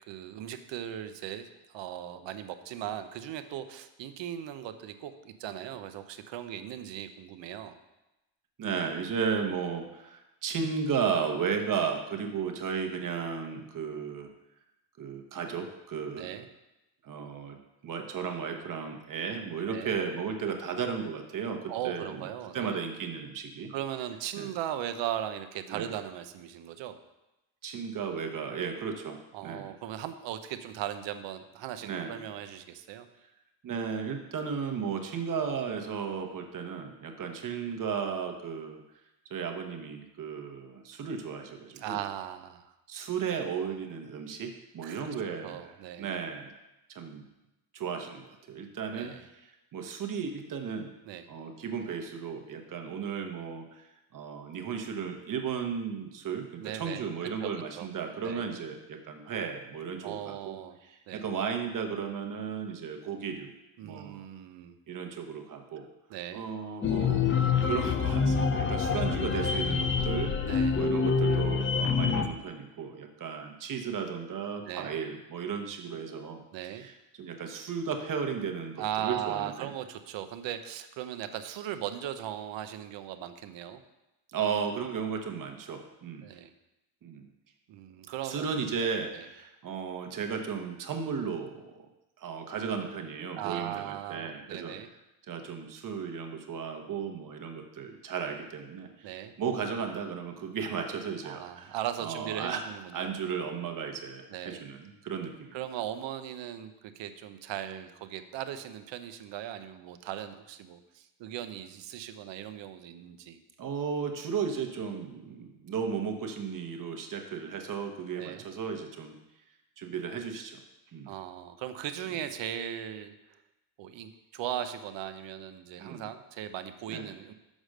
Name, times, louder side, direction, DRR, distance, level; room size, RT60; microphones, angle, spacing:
voice 1, 0.1-7.8 16.2-16.5 19.6-19.9 21.7-22.8 23.7-27.0 29.3-33.1 41.8-42.7 44.8-45.1 45.4-46.2 48.9-49.2 51.1-51.3 56.6-57.9 58.2-58.4 60.0-60.8 61.1-61.3 63.8-64.8 66.1-66.5 70.5-70.8 74.6-74.9 76.5-76.9 78.8-83.8 86.2-86.5 87.7-88.5 89.1-89.3 93.4-94.9 99.0-99.3 101.2-103.1 104.3-104.6 105.5-113.4 118.1-118.5 121.1-123.1 123.8-127.3, right 11 dB, 60° right, 10 dB, 0.7 m, -38 dB
voice 2, 8.6-14.3 15.0-16.3 17.0-17.6 17.8-22.2 22.5-23.7 24.4-24.5 25.7-25.9 27.6-29.7 31.8-32.2 33.6-38.8 39.3-42.0 42.9-45.7 46.0-46.5 46.9-47.3 47.7-50.9 51.3-53.8 54.1-60.6 60.9-63.5 63.8-64.3 64.9-65.9 66.3-70.3 70.7-76.4 76.7-79.7 84.3-86.3 87.0-87.3 88.2-91.9 92.2-94.7 95.3-99.1 99.4-102.6 102.9-105.5 113.6-119.1 119.8-120.6 120.9-121.1 125.8-126.0 126.9-127.1, right 6 dB, 40° right, 5 dB, 1.0 m, -35 dB
sound 1, 66.8-72.3, left 5 dB, 25° left, 0.4 m, -26 dB
6.3 x 5.0 x 6.4 m, 0.97 s
cardioid pair, 125°, 50 cm